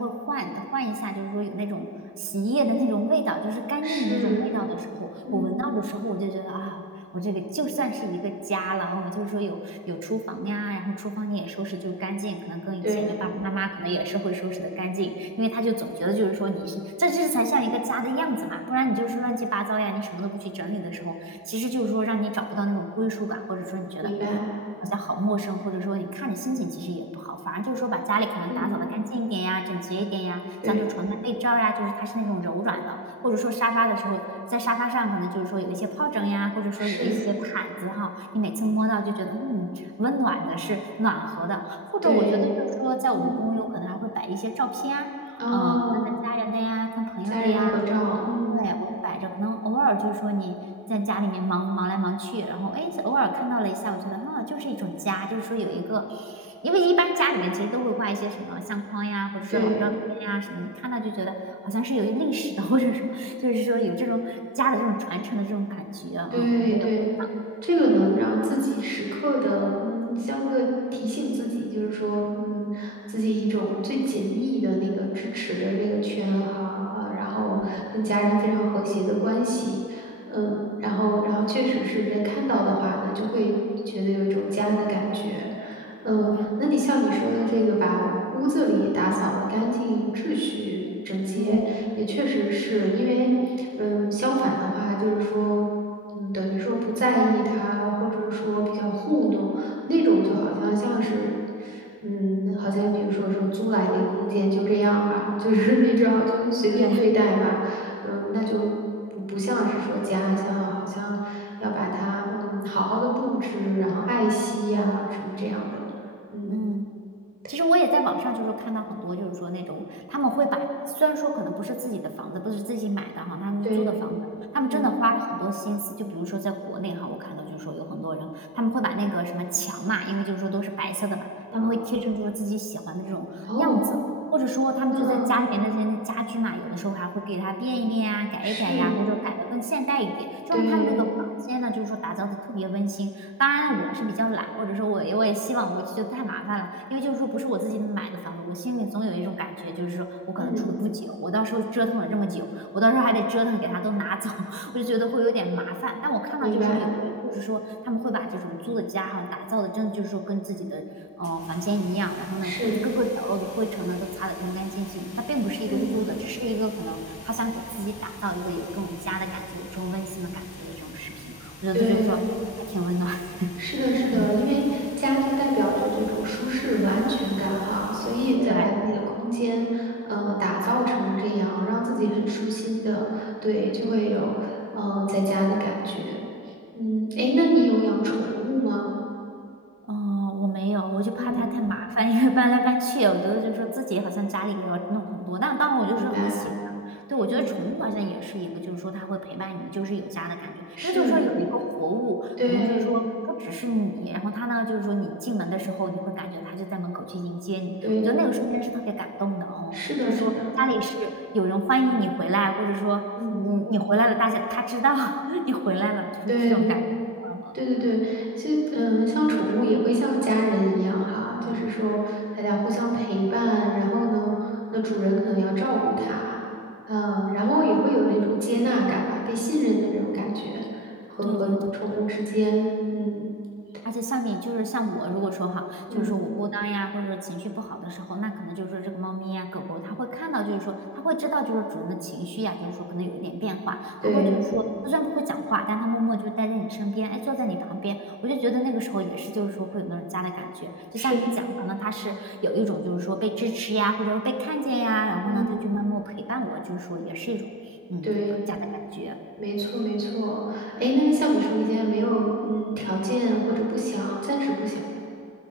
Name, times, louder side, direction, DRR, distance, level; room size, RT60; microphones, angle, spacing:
voice 1, 0.0-1.9 2.2-6.8 7.1-24.1 24.9-30.4 30.7-33.0 33.2-42.3 42.6-47.8 48.4-50.5 50.9-66.9 67.2-67.3 77.5-77.8 86.2-86.5 91.4-91.6 106.7-107.0 116.5-116.9 117.5-120.7 121.0-124.2 124.5-133.8 134.3-141.1 141.5-150.1 150.4-160.8 161.2-167.0 167.2-172.2 172.7-173.7 174.1-174.3 178.4-178.7 189.9-196.5 196.9-203.0 203.4-207.8 208.0-209.8 210.0-211.1 211.3-213.0 213.4-217.6 221.4-221.7 231.2-231.7 233.8-257.5 257.9-258.1 258.5-258.6 258.9-259.2, right 2 dB, 65° right, 5 dB, 2.0 m, -27 dB
voice 2, 3.8-4.5 5.2-5.5 12.8-13.1 24.0-24.5 28.5-28.7 30.6-30.8 36.8-37.2 42.0-42.5 43.1-43.3 45.4-46.1 47.2-48.6 59.5-59.9 66.3-67.2 67.6-70.7 71.0-83.5 83.9-93.3 93.6-95.7 96.1-101.3 101.6-108.7 109.2-115.8 116.3-116.6 123.6-123.9 124.6-124.8 131.5-131.8 133.5-133.8 134.9-135.3 138.4-138.9 140.5-141.0 150.4-150.6 156.4-156.8 162.4-162.8 165.7-165.9 171.7-172.1 173.6-186.2 186.7-188.9 191.1-191.4 196.0-196.4 197.2-197.5 200.8-201.2 202.4-202.9 207.8-208.1 209.7-210.5 213.2-213.4 216.3-216.7 217.5-226.4 226.9-233.3 235.9-236.2 244.0-244.4 251.0-251.2 255.2-255.6 258.0-258.4 259.4-264.8, right 1 dB, 40° right, 0 dB, 5.2 m, -24 dB
Hand Dryer, 161.2-178.3, left 1 dB, 35° left, 5.4 m, -44 dB
29.0 x 20.5 x 5.6 m, 2.5 s
head